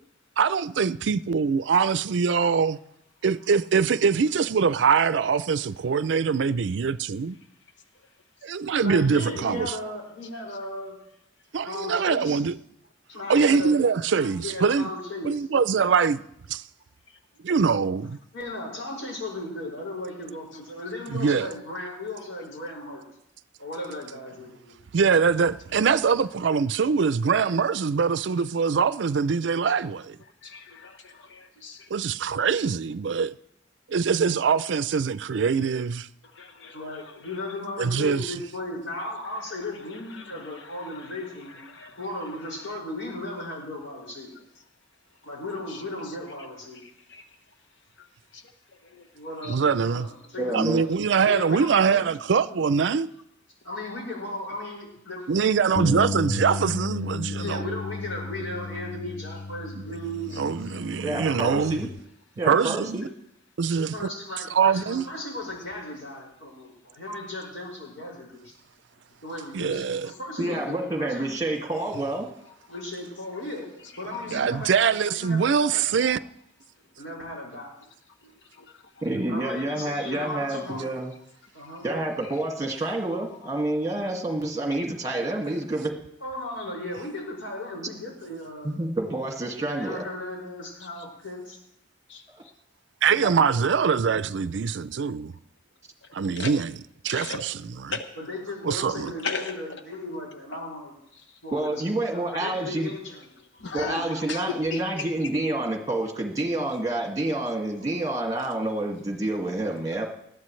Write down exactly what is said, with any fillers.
I don't think people, honestly, y'all, if if if if he just would have hired an offensive coordinator maybe year two, it might be a different conversation. No, he never had one. Dude. Oh yeah, he did have Chase, but he, but he wasn't like, you know. Yeah, no, Tom Chase wasn't good. I don't like his offensive. And then we also yeah. had Grant. We also had Graham Mertz or whatever that guy's name. Yeah, that, that and that's the other problem too is Graham Mertz is better suited for his offense than D J Lagway, which is crazy. But it's just his offense isn't creative. Right. It just. Now I'll say this: we as an organization, one of the start, we never had good wide receivers. Like we don't, we don't get wide receivers. What's that, nigga? I mean, we done had a, we done had a couple now. I mean, we get well. I mean, the, we ain't got no Justin Jefferson, but you know, yeah, we, don't, we get a we get an Anthony Johnson. Oh, yeah, you know, Percy. Yeah, Percy. Percy, Percy, like, awesome. Percy was a gadget guy. Him and Jeff James were gadgets. Yeah. Yeah, what's the name? Rashay Caldwell. Rashay Caldwell. Yeah. But I mean, got Dallas Wilson. Never had a guy. Yeah, yeah, y'all had, y'all had the, uh, y'all had the Boston Strangler. I mean, y'all had some. I mean, he's a tight end, but he's good. Oh no, no, no, yeah, we get the tight end. We get the uh, the Boston Strangler. A M Marzel is actually decent too. I mean, he ain't Jefferson, right? But they just, what's up? Well, you went well, Alex. You, well, Alex, you're not you're not getting Dion the coach because Dion got Dion and Dion. I don't know what the deal with him, man.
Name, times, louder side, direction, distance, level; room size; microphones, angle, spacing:
voice 1, 0.4-2.8 3.2-7.4 8.4-9.7 11.5-12.5 13.3-14.9 15.2-16.2 16.5-16.6 17.4-18.2 21.1-21.5 24.9-30.2 31.9-33.4 33.9-36.1 37.8-38.3 49.5-50.1 50.5-53.1 55.3-57.7 59.8-59.9 60.3-61.9 62.4-63.1 63.6-63.9 64.5-65.1 69.5-70.1 74.3-76.2 79.0-79.2 93.0-95.3 96.1-96.8 97.0-98.0 98.6-99.1, right 6 dB, 65° right, 0.4 m, -23 dB
voice 2, 8.8-11.0 11.7-12.4 13.1-13.7 14.2-15.4 18.3-23.0 23.6-24.8 36.7-41.5 42.0-44.3 45.2-46.8 49.1-49.6 49.9-50.8 51.2-52.0 52.4-52.6 53.6-55.7 57.3-61.7 63.9-68.5 69.2-71.3 72.7-76.2 77.0-77.7 79.3-81.0 81.5-82.1 85.4-85.5 86.2-88.7 89.6-91.6 98.2-100.9 101.4-103.4 103.7-104.3, left 1 dB, 90° left, 5.8 m, -36 dB
voice 3, 30.4-31.8 36.4-36.8 41.7-42.0 47.1-47.2 49.4-49.5 78.6-78.7 92.1-92.2 96.4-96.5 97.1-97.4 97.9-98.1 99.2-99.5 103.6-105.0, left 4 dB, 65° left, 1.1 m, -35 dB
voice 4, 50.4-50.8 61.0-61.9 62.4-63.1 70.4-72.3 79.0-81.1 81.8-86.0 88.6-90.0 92.3-92.4 101.5-102.9 103.7-110.1, right 2 dB, 20° right, 1.9 m, -28 dB
Bass guitar, 55.7-62.0, left 3 dB, 35° left, 0.5 m, -33 dB
20.0 x 13.0 x 3.2 m
head